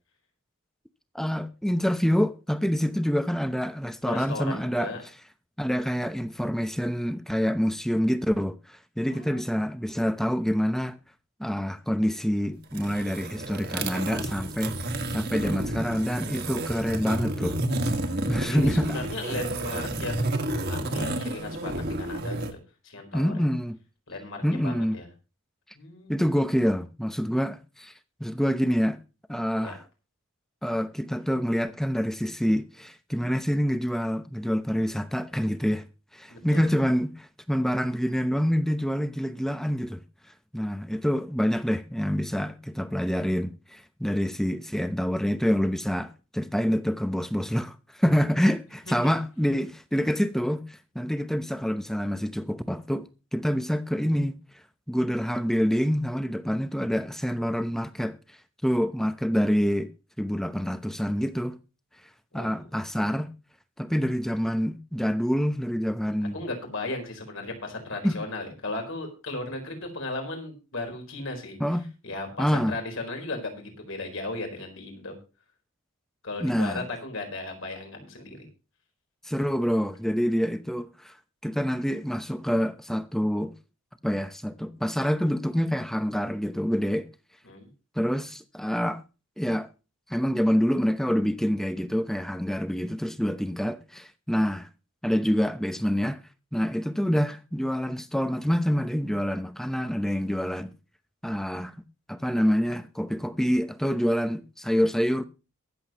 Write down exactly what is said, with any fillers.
uh, interview, tapi di situ juga kan ada restoran sama Restoran ada juga. ada kayak information kayak museum gitu. Jadi kita bisa bisa tahu gimana uh, kondisi mulai dari histori Kanada sampai sampai zaman sekarang dan itu keren banget tuh. Jadi sebenarnya landmark yang apa ya, ciri khas banget di Kanada gitu. Sian Tower ya. Mm-mm, Landmarknya banget mm-mm. ya. Hmm. Itu gokil. Maksud gua, maksud gua gini ya. uh, uh, kita tuh ngelihat kan dari sisi gimana sih ini ngejual ngejual pariwisata kan gitu ya. Ini kan Betul. cuman cuman barang beginian doang nih dia jualnya gila-gilaan gitu. Nah, itu banyak deh yang bisa kita pelajarin dari si si C N Tower-nya itu yang lo bisa ceritain deh tuh ke bos-bos lo. Sama di di dekat situ nanti kita bisa kalau misalnya masih cukup waktu kita bisa ke ini Gooderham Building sama di depannya tuh ada Saint Laurent Market tuh market dari seribu delapan ratusan gitu. Uh, pasar tapi dari zaman jadul dari zaman Aku nggak kebayang sih sebenarnya pasar tradisional ya. Kalau aku ke luar negeri tuh pengalaman baru Cina sih. oh Ya pasar ah tradisional juga nggak begitu beda jauh ya dengan di Indo. Kalau di barat nah aku nggak ada bayangan sendiri. seru bro jadi dia itu kita nanti masuk ke satu apa ya satu pasarnya itu bentuknya kayak hangkar gitu gede Hmm. terus uh, ya memang zaman dulu mereka udah bikin kayak gitu kayak hanggar begitu terus dua tingkat nah ada juga basementnya nah itu tuh udah jualan stall macam-macam ada yang jualan makanan ada yang jualan uh, apa namanya kopi-kopi atau jualan sayur-sayur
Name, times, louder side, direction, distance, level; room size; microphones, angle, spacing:
voice 1, 1.1-4.9 5.6-11.0 11.4-14.7 15.1-17.6 18.3-19.0 23.1-23.8 24.4-25.0 26.1-27.9 28.2-29.0 29.3-29.8 30.6-35.9 36.1-40.0 40.5-54.4 54.9-58.2 58.6-59.9 60.2-61.6 62.3-63.3 63.8-66.3 68.0-68.2 71.6-71.9 72.4-72.8 76.4-76.9 79.3-81.1 81.4-83.5 84.0-87.1 88.0-89.0 89.4-89.7 90.1-94.7 95.0-96.2 96.5-100.7 101.2-101.7 102.1-105.2, equal, ahead, 0.7 m, -26 dB
voice 2, 4.1-5.0 9.0-9.4 18.4-20.3 20.7-22.5 22.8-23.3 24.1-25.1 25.7-26.3 29.6-29.7 36.3-36.7 48.9-49.1 62.3-62.6 66.3-71.6 72.0-75.2 76.2-78.5 87.4-87.7, left 2 dB, 65° left, 4.3 m, -36 dB
sound 1, 12.6-22.5, right 1 dB, 45° right, 1.7 m, -30 dB
23.0 x 7.7 x 3.0 m
head